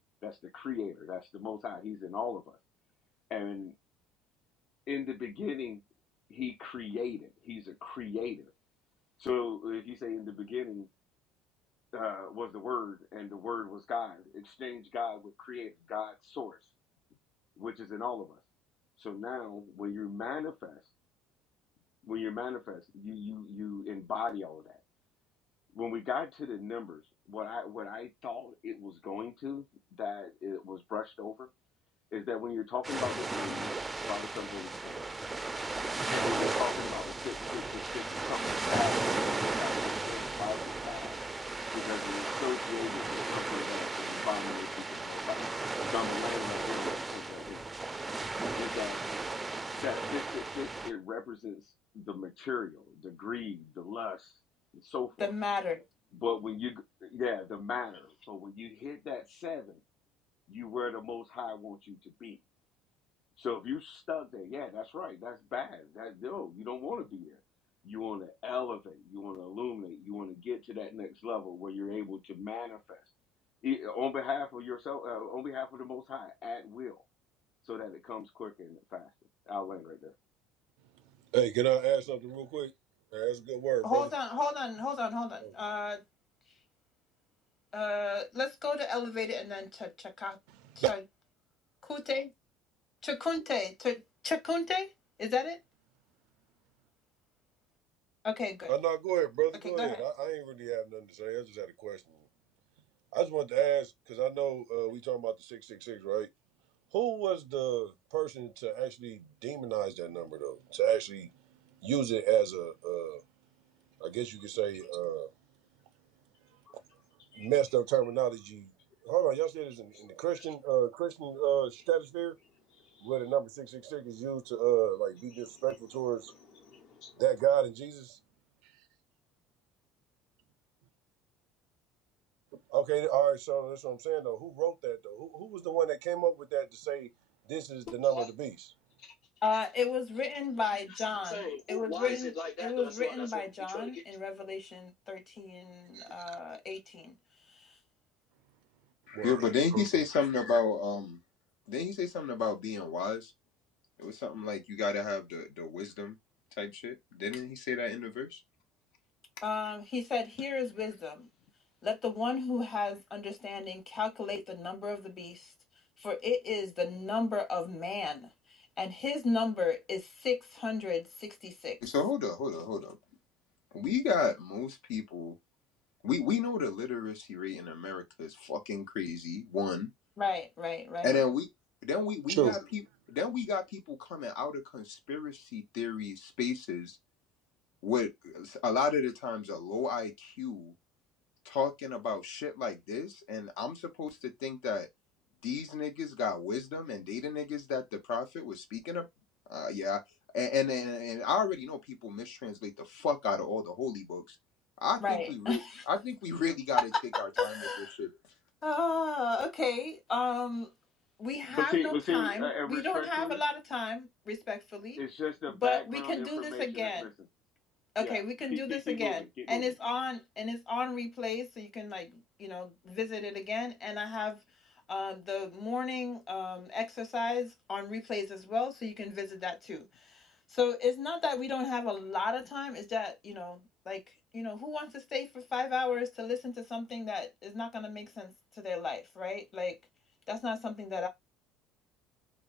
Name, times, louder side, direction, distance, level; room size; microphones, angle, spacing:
voice 1, 0.2-2.4 3.3-3.7 4.9-5.8 6.3-8.5 9.2-10.9 11.9-16.6 17.6-18.4 19.0-20.8 22.0-24.8 25.7-27.0 27.3-29.6 30.0-31.5 32.1-33.7 34.1-35.0 36.1-40.6 40.9-41.1 41.7-45.5 45.9-47.6 48.6-49.0 49.8-54.3 54.7-55.3 56.2-59.8 60.5-62.4 63.4-67.4 67.8-73.0 73.6-77.0 77.6-79.1 79.5-80.1 211.5-213.4 215.0-217.1 218.0-218.2 218.5-219.6, left 7 dB, 50° left, 0.5 m, -38 dB
sound 1, 32.8-50.9, right 3 dB, 15° right, 0.3 m, -35 dB
voice 2, 55.2-55.8 83.8-86.0 87.7-90.4 90.8-91.0 91.8-92.3 93.0-94.9 95.2-95.6 98.2-98.7 99.6-100.0 139.4-142.3 142.6-147.1 159.4-161.3 161.8-165.5 166.0-168.3 168.8-171.8 180.2-181.2 205.0-205.8 207.4-207.9 208.6-210.7 211.2-215.0 215.5-217.1 217.9-224.4 224.9-234.0 234.3-239.7 240.3-241.1, left 4 dB, 35° left, 1.0 m, -34 dB
voice 3, 81.3-82.7 83.1-84.0 90.8-90.9 98.7-102.0 103.1-106.3 106.9-111.3 111.8-113.2 114.0-115.3 117.4-118.7 119.0-122.3 123.0-126.3 127.2-128.1 132.7-137.1 137.5-138.5 145.9-146.4 149.1-149.4 149.7-149.8 182.4-182.5, right 12 dB, 80° right, 0.4 m, -31 dB
voice 4, 122.7-123.2 124.4-124.5 125.3-127.2 138.1-138.3 139.0-139.1 139.5-139.6 140.9-144.0, left 5 dB, 75° left, 1.2 m, -42 dB
voice 5, 149.1-151.2 151.7-153.3 154.0-156.1 156.6-158.4 171.8-173.0 173.7-175.3 176.0-179.9 181.0-181.5 181.8-182.8 183.1-187.0 187.8-190.7 191.4-194.9 195.4-199.1 199.5-200.0 200.3-204.4 204.8-205.6 205.9-206.8 207.2-207.5 208.0-208.1, left 6 dB, 90° left, 0.8 m, -33 dB
3.1 x 2.0 x 2.4 m
cardioid pair, 120°, 0 cm